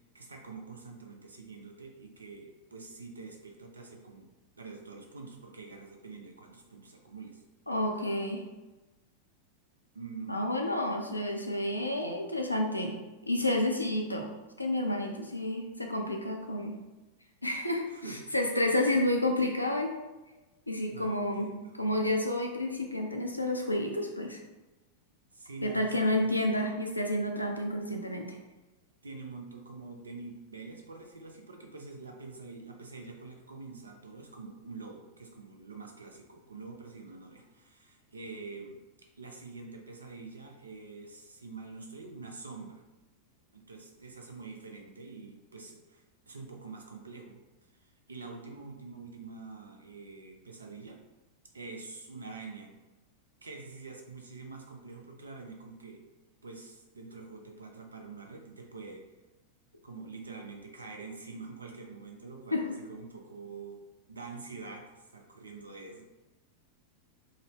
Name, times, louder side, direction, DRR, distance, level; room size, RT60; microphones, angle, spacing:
voice 1, 0.0-4.3 4.6-7.4 9.9-10.4 17.9-18.3 20.9-21.9 25.3-26.5 29.0-38.8 39.2-42.8 43.5-47.4 48.1-51.0 51.5-52.8 53.4-56.0 56.4-59.0 59.8-63.8 64.1-64.8 65.1-66.0, right 4 dB, 75° right, 2 dB, 0.5 m, -46 dB
voice 2, 7.7-8.4 10.3-13.0 13.3-14.3 14.6-16.8 17.4-17.9 18.3-19.9 20.7-21.5 21.8-24.4 25.6-28.4 62.5-62.8, left 1 dB, 85° left, 2 dB, 0.4 m, -30 dB
3.8 x 2.0 x 2.9 m, 1.1 s
figure-of-eight pair, 90°, 0 cm